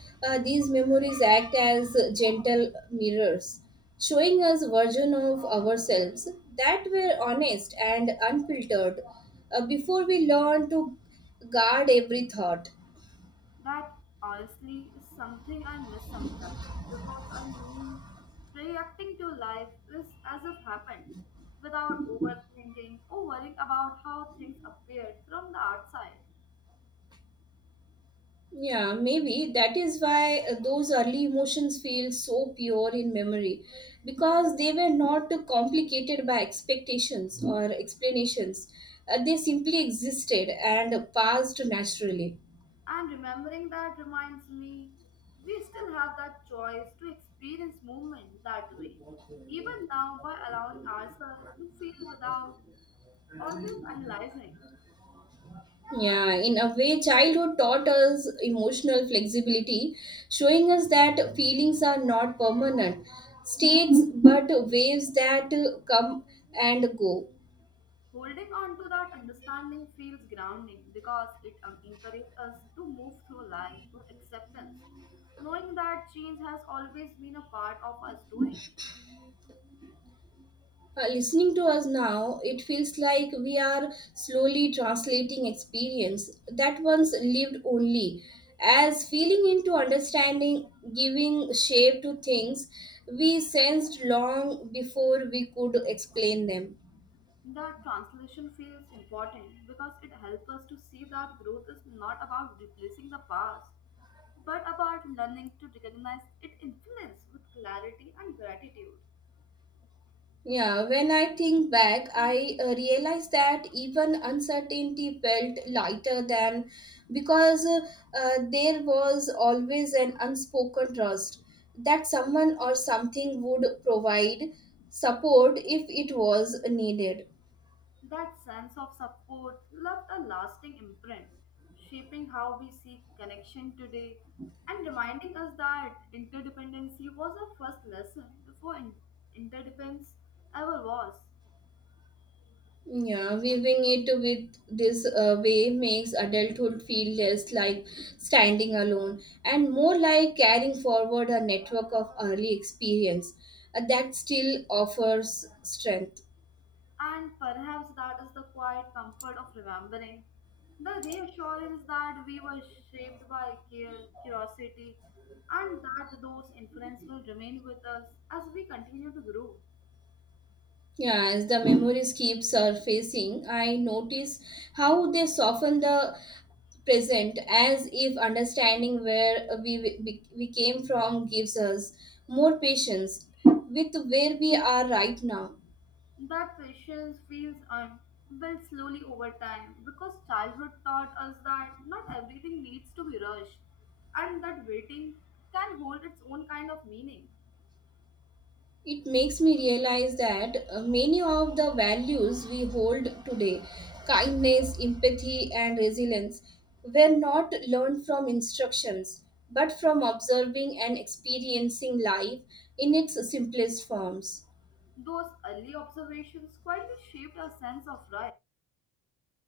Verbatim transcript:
Uh, these memories act as gentle mirrors, showing us version of ourselves that were honest and unfiltered uh, before we learn to guard every thought. That honestly is something I miss sometimes because I mean, reacting to life is as if happened without overthinking or worrying about how things appeared from the outside. Yeah, maybe that is why uh, those early emotions feel so pure in memory because they were not complicated by expectations or explanations. Uh, they simply existed and passed naturally. And remembering that reminds me we still have that choice to experience movement that way, even now by allowing ourselves to feel without always analyzing. Yeah, in a way, childhood taught us emotional flexibility, showing us that feelings are not permanent states but waves that uh, come and go. Holding on to that understanding feels grounding because it um, encourages us to move through life with acceptance, knowing that change has always been a part of our story. Uh, listening to us now, it feels like we are slowly translating experience that once lived only as feeling into understanding, giving shape to things we sensed long before we could explain them. That translation feels important because it helps us to see that growth is not about replacing the past, but about learning to recognize its influence with clarity and gratitude. Yeah, when I think back, I uh, realize that even uncertainty felt lighter than because uh, uh, there was always an unspoken trust that someone or something would provide support if it was needed. That sense of support left a lasting imprint, shaping how we see connection today and reminding us that interdependency was our first lesson before in- interdependence ever was. Yeah, weaving it with this uh, way makes adulthood feel less like standing alone and more like carrying forward a network of early experience uh, that still offers strength. And perhaps that is the quiet comfort of remembering. The reassurance that we were shaped by care, curiosity, and that those influences will remain with us as we continue to grow. Yeah, as the memories keep surfacing, I notice how they soften the present as if understanding where we, we, we came from gives us more patience with where we are right now. That patience feels earned, built slowly over time because childhood taught us that not everything needs to be rushed and that waiting can hold its own kind of meaning. It makes me realize that uh, many of the values we hold today, kindness, empathy, and resilience, were not learned from instructions, but from observing and experiencing life in its simplest forms. Those early observations quietly shaped our sense of right.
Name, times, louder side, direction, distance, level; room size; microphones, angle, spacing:
voice 1, 0.0-3.5 4.0-9.1 9.5-11.0 11.4-12.7 16.1-18.0 22.2-22.3 28.5-42.4 49.1-49.4 53.3-53.6 55.5-66.2 66.5-67.3 78.4-79.0 81.0-96.7 110.5-121.3 121.8-124.5 125.0-127.2 142.9-156.1 171.0-176.4 176.9-183.2 183.4-185.5 198.9-206.4 206.8-209.2 209.5-214.4, right 2 dB, 10° right, 0.4 m, -26 dB
voice 2, 5.3-5.9 8.6-8.7 11.4-11.5 12.5-12.9 13.6-18.1 18.5-21.1 21.3-26.2 32.1-32.2 32.8-32.9 36.2-36.3 37.5-37.9 39.7-39.9 40.1-40.3 41.9-45.0 45.4-49.0 49.3-52.6 53.4-54.6 68.1-74.8 75.4-78.6 82.3-82.9 85.7-85.8 86.2-86.4 87.7-88.0 88.3-88.4 93.0-93.1 94.8-95.3 95.6-95.7 96.9-97.0 97.4-103.7 104.4-109.0 110.7-110.8 117.0-117.1 118.1-118.3 121.3-121.4 124.6-124.9 126.9-127.4 128.0-131.4 131.8-134.2 134.6-139.0 139.3-140.1 140.5-141.2 143.1-143.5 144.9-145.0 146.0-147.3 147.8-147.9 148.2-148.3 148.9-149.4 151.3-151.8 152.4-152.6 154.5-154.6 155.3-155.4 155.8-155.9 157.0-160.2 160.8-164.9 165.5-169.6 171.4-171.5 172.4-172.5 173.4-174.8 176.1-176.2 178.4-178.7 179.8-179.9 180.2-180.3 180.5-182.0 185.5-185.7 186.2-188.0 188.3-193.6 194.1-195.2 195.5-197.4 199.0-199.1 200.6-200.8 203.9-204.0 206.5-206.6 211.1-211.2 214.2-214.4 215.0-218.3, left 11 dB, 55° left, 1.0 m, -39 dB
9.8 x 8.3 x 2.2 m
cardioid pair, 130°, 39 cm